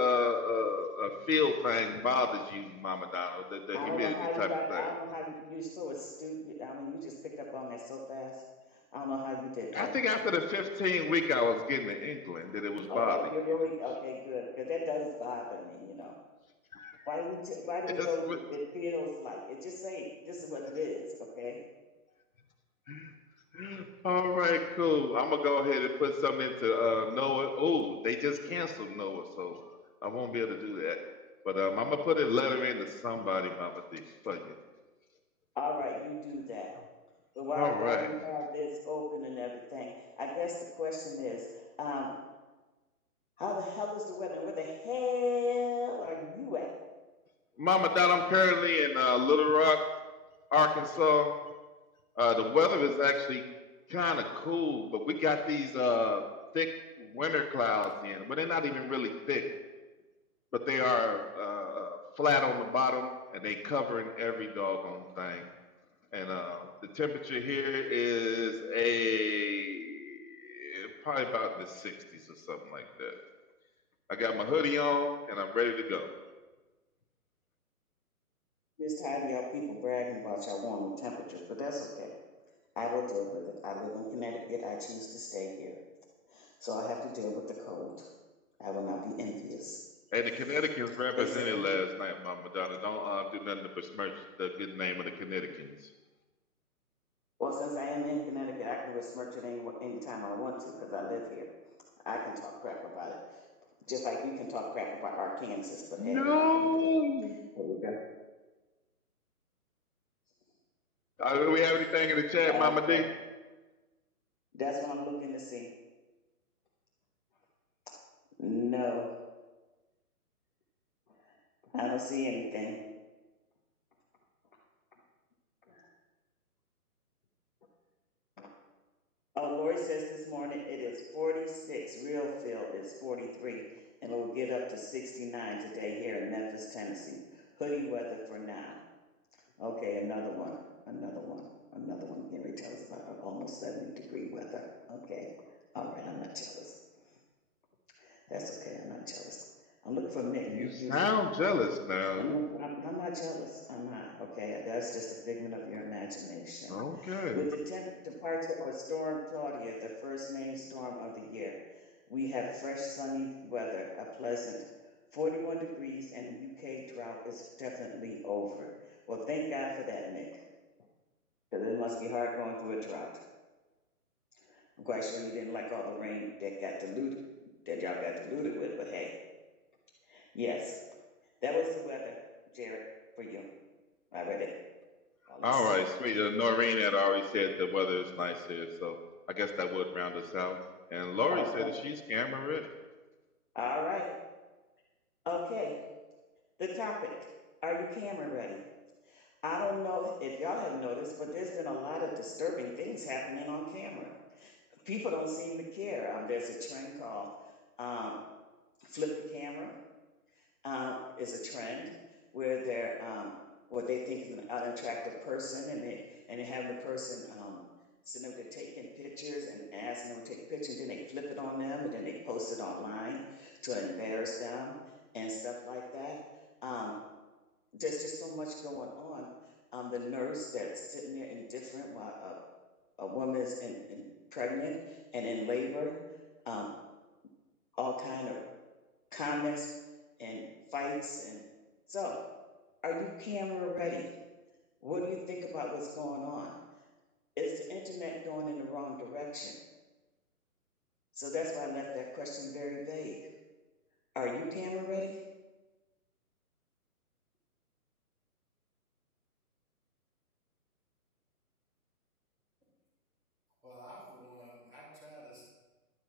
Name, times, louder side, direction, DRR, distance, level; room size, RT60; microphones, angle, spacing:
voice 1, 0.0-4.9 9.7-13.2 16.7-17.1 18.0-18.4 22.9-23.1 23.5-29.6 30.0-31.0 31.4-34.5 37.5-38.1 47.6-49.8 50.5-51.3 52.2-53.4 53.9-56.2 56.5-56.7 57.0-59.4 60.5-65.5 66.1-72.2 72.5-73.1 74.1-76.1 90.1-94.1 94.4-95.7 106.0-107.3 111.2-113.0 150.5-152.3 156.7-157.4 185.4-188.9 189.3-190.6 190.9-192.7, left 5 dB, 65° left, 5 dB, 1.4 m, -30 dB
voice 2, 3.7-8.4 8.7-9.9 12.9-16.2 17.1-21.0 21.3-21.6 35.5-36.7 37.3-42.1 43.4-46.7 78.8-82.1 82.8-85.8 86.3-88.1 88.6-89.8 90.5-90.6 91.2-91.7 97.4-101.5 102.1-103.4 103.9-106.9 107.5-108.0 112.4-113.0 114.5-115.7 118.4-119.2 121.3-121.4 121.7-122.8 125.7-125.9 128.4-128.5 129.3-138.8 139.6-140.6 140.9-141.5 141.7-145.3 145.7-146.7 148.0-149.4 149.8-151.1 152.2-164.6 165.1-170.4 171.5-173.2 174.5-177.2 177.7-179.1 180.1-180.8 181.4-182.2 182.5-182.8 183.2-183.4 184.1-184.5 185.3-185.6 191.3-191.7 193.5-194.1 195.2-195.7 196.6-197.3 197.6-198.6 199.1-204.5 204.8-207.5 207.8-208.2 208.8-209.7 210.6-211.9 212.3-213.3 213.7-217.6 218.1-224.7 225.1-226.2 226.6-226.9 227.7-229.3 229.7-232.3 233.0-234.0 234.3-235.9 236.4-236.7 237.7-238.4 239.1-239.7 240.2-240.4 240.7-241.4 241.9-242.2 242.8-244.1 244.8-246.5 247.4-249.6 251.2-253.2 254.1-255.2, left 3 dB, 35° left, -2 dB, 1.3 m, -37 dB
voice 3, 263.6-265.5, equal, 5° right, -8 dB, 3.4 m, -51 dB
11.5 x 7.9 x 7.2 m, 1.2 s
hypercardioid pair, 165°, 45 cm